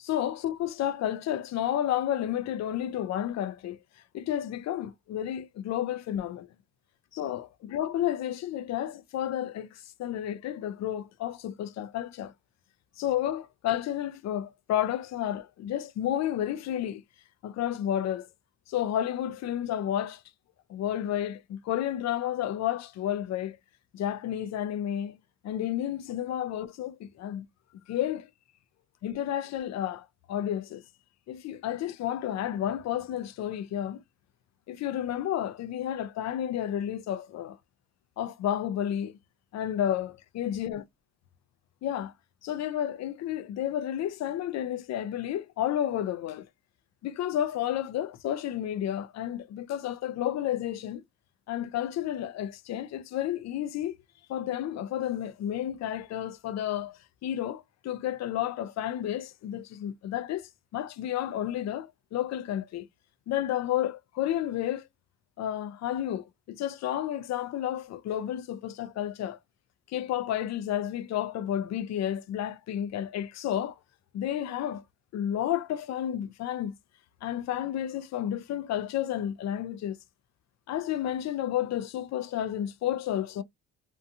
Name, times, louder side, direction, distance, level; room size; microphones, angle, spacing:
voice 1, 0.0-3.8 4.1-6.5 7.1-12.3 13.0-17.0 17.4-18.3 18.7-20.2 20.7-23.6 23.9-25.2 25.4-27.5 27.9-28.3 29.0-30.8 31.3-34.0 34.7-37.6 38.2-39.2 39.5-40.8 41.8-42.1 42.4-46.5 47.0-51.0 51.5-54.0 54.3-62.9 63.3-64.9 65.4-69.4 69.9-73.8 74.1-74.8 75.1-76.8 77.2-80.0 80.7-83.4, left 11 dB, 65° left, 0.5 m, -31 dB
2.6 x 2.3 x 2.7 m
cardioid pair, 90°, 30 cm